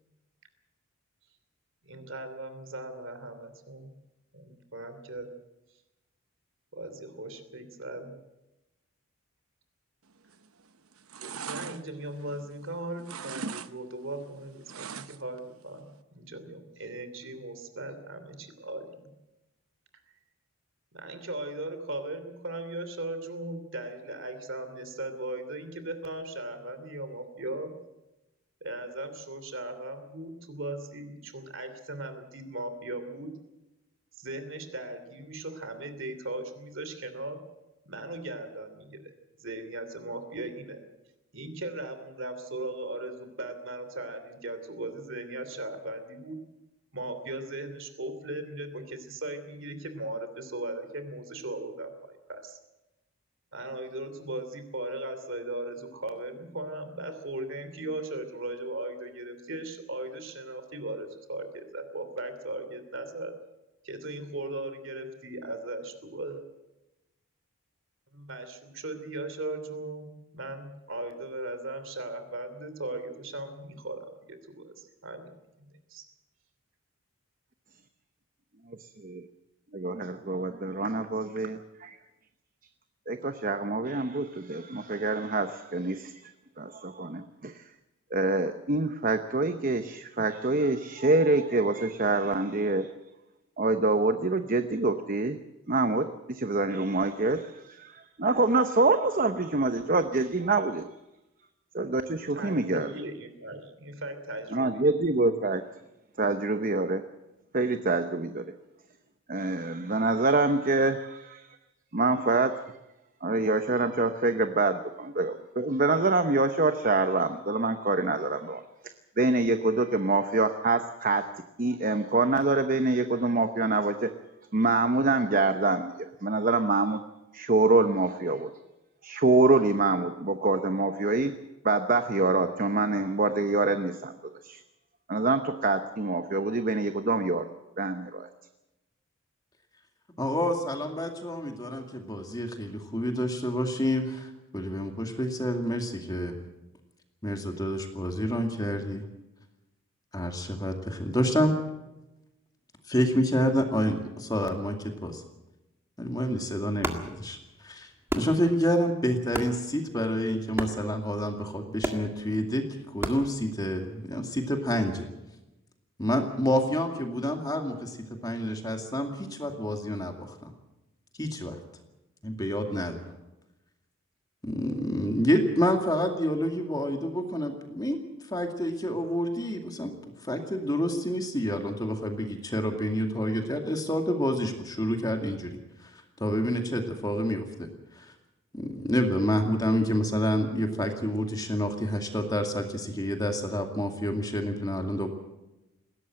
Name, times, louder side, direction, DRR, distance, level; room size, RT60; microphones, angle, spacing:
voice 1, 1.8-3.9 4.3-5.3 6.7-8.2 11.2-19.0 20.9-27.7 28.6-33.3 34.2-37.4 37.9-39.1 39.4-40.8 41.3-46.4 46.9-52.6 53.5-63.3 63.8-66.5 68.1-75.3 75.6-76.1 102.3-104.9, right 2 dB, 65° right, 10 dB, 3.0 m, -38 dB
sound 1, 10.3-10.6 10.9-12.7 13.0-13.7 14.0-15.4 15.7-15.8, right 5 dB, 85° right, 0.9 m, -39 dB
voice 2, 79.7-82.0 83.1-86.1 86.6-87.5 88.1-92.9 93.6-95.4 95.7-100.9 101.7-102.9 104.5-105.6 106.2-107.0 107.5-108.4 109.3-111.5 111.9-112.8 113.2-118.6 119.2-124.1 124.5-127.0 127.3-128.5 129.0-131.3 131.6-134.1 134.4-134.6 135.1-137.5 137.8-138.3, right 3 dB, 40° right, 9 dB, 0.8 m, -26 dB
voice 3, 140.2-146.3 147.2-149.0 150.1-151.6 152.9-155.2 156.0-157.9 158.2-165.1 166.0-168.0 168.2-170.5 171.2-171.6 172.2-173.1 174.4-178.0 178.3-179.9 180.2-187.7 188.0-188.1 188.5-195.1, equal, 15° left, 4 dB, 2.3 m, -28 dB
sound 2, 156.7-164.1, right 1 dB, 10° right, 1.8 m, -37 dB
20.5 x 17.0 x 7.7 m, 0.97 s
head